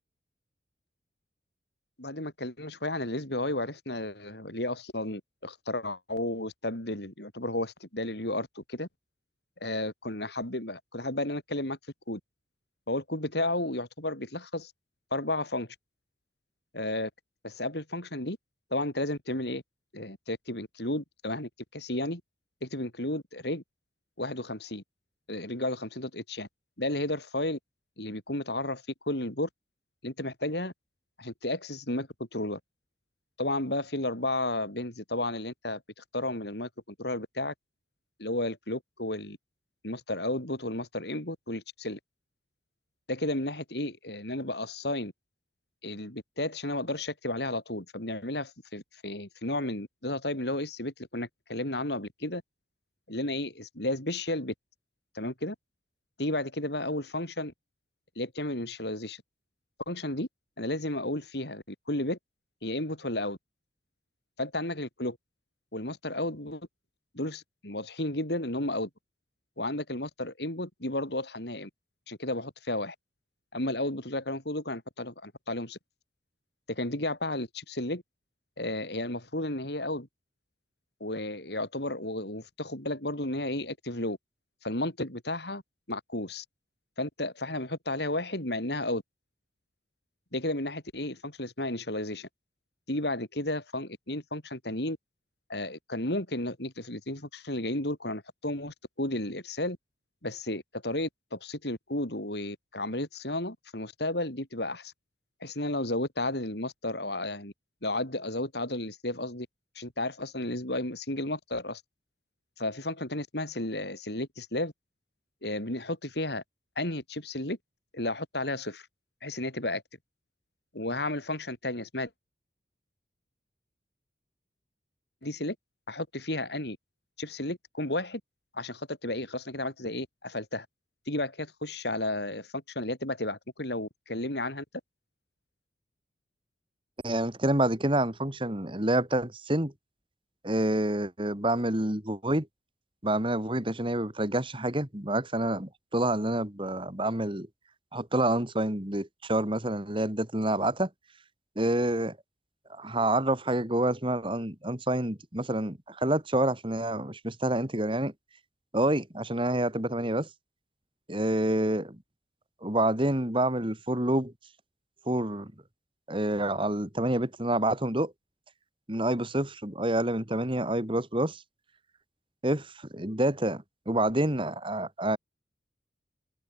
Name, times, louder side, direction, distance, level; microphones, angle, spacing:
voice 1, 2.0-8.9 9.6-11.8 12.1-12.2 12.9-14.7 15.1-15.7 16.7-17.1 17.4-18.4 18.7-19.6 19.9-22.2 22.6-23.6 24.2-24.8 25.3-26.5 26.8-27.6 28.0-29.5 30.0-30.7 31.2-32.6 33.4-35.8 36.1-36.7 37.0-37.5 38.2-39.4 39.8-42.0 43.1-45.1 45.8-52.4 53.1-54.5 55.2-55.6 56.2-57.5 58.2-59.2 59.9-60.3 60.6-62.2 62.6-63.4 64.4-65.2 65.7-66.7 67.1-68.9 69.6-71.7 72.1-73.0 73.5-75.8 76.7-78.0 78.6-80.1 81.0-84.2 84.6-85.6 85.9-86.4 87.0-89.0 90.3-92.3 92.9-95.0 95.5-99.8 100.2-104.9 105.4-107.5 107.8-109.5 109.8-111.8 112.6-114.7 115.4-116.4 116.8-117.6 117.9-118.8 119.2-119.8 120.7-122.1 125.2-125.6 125.9-126.8 127.2-128.2 128.5-130.7 131.1-134.6, left 1 dB, 60° left, 5.5 m, -33 dB
voice 2, 137.0-139.7 140.4-142.5 143.0-147.5 147.9-150.9 151.6-152.2 152.7-158.1 158.7-160.3 161.1-162.0 162.6-164.3 165.1-165.5 166.1-168.1 168.9-171.4 172.4-175.2, right 1 dB, 25° right, 2.9 m, -28 dB
head